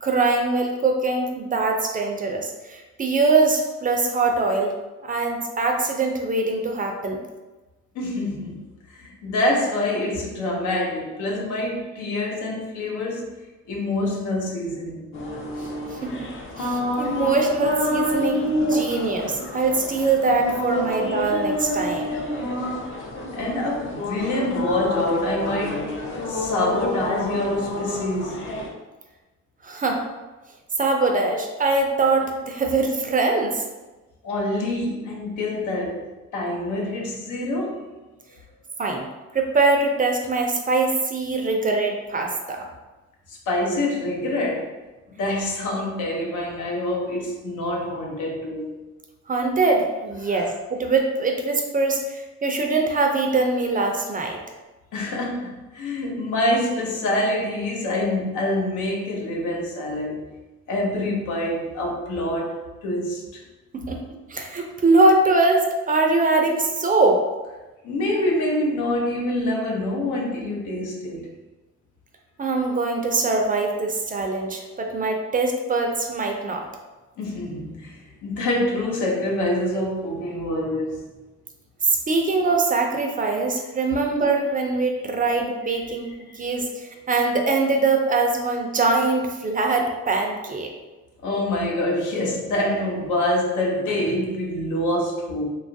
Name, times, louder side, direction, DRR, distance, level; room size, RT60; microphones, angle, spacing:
voice 1, 0.0-4.8 5.0-7.2 15.9-16.3 16.6-18.4 18.7-22.1 29.6-30.0 30.8-33.6 38.8-39.1 39.3-42.6 49.3-54.4 63.9-64.0 64.3-67.2 72.4-76.7 81.9-86.1 86.4-90.7, right 3 dB, 30° right, 2 dB, 0.4 m, -22 dB
voice 2, 7.9-8.6 8.9-13.3 13.7-15.1 23.3-25.9 26.3-28.4 34.2-37.9 43.3-44.7 45.2-48.8 50.2-50.5 54.9-60.2 60.7-63.4 67.8-71.3 77.2-81.1 86.3-86.4 91.2-95.5, left 1 dB, 85° left, -1 dB, 0.7 m, -26 dB
sound 1, 15.1-28.7, left 1 dB, 45° left, 0.6 m, -28 dB
2.9 x 2.3 x 2.6 m, 1.1 s
cardioid pair, 90°, 30 cm